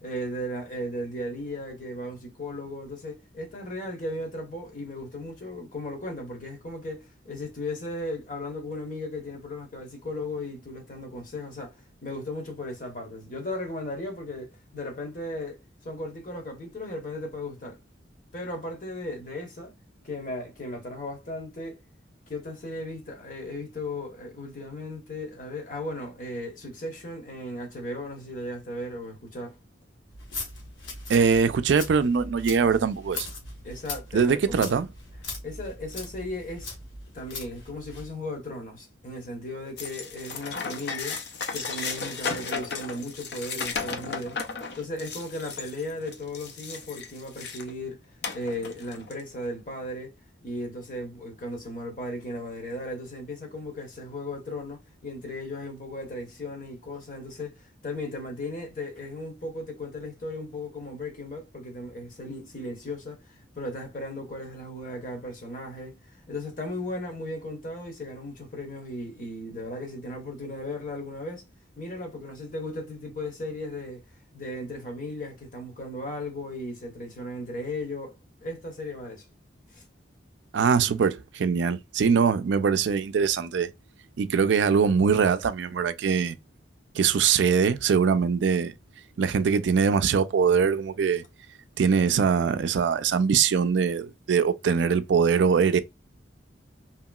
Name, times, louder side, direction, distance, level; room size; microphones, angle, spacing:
voice 1, 0.0-11.8 12.0-17.8 18.3-19.7 20.0-21.8 22.3-29.6 33.6-34.8 35.4-36.7 37.1-41.2 41.5-44.4 44.8-48.0 48.3-50.1 50.4-66.0 66.3-71.4 71.8-74.0 74.3-78.1 78.4-79.2 79.7-79.8, left 1 dB, 45° left, 0.9 m, -36 dB
sound 1, 30.1-38.1, left 2 dB, 85° left, 1.1 m, -40 dB
voice 2, 31.1-33.3 34.1-34.9 80.5-83.7 84.2-86.4 86.9-88.7 89.2-91.2 91.8-95.8, right 6 dB, 70° right, 0.4 m, -22 dB
sound 2, 39.8-47.7 48.2-49.2, left 5 dB, 60° left, 0.5 m, -35 dB
2.9 x 2.8 x 2.3 m
head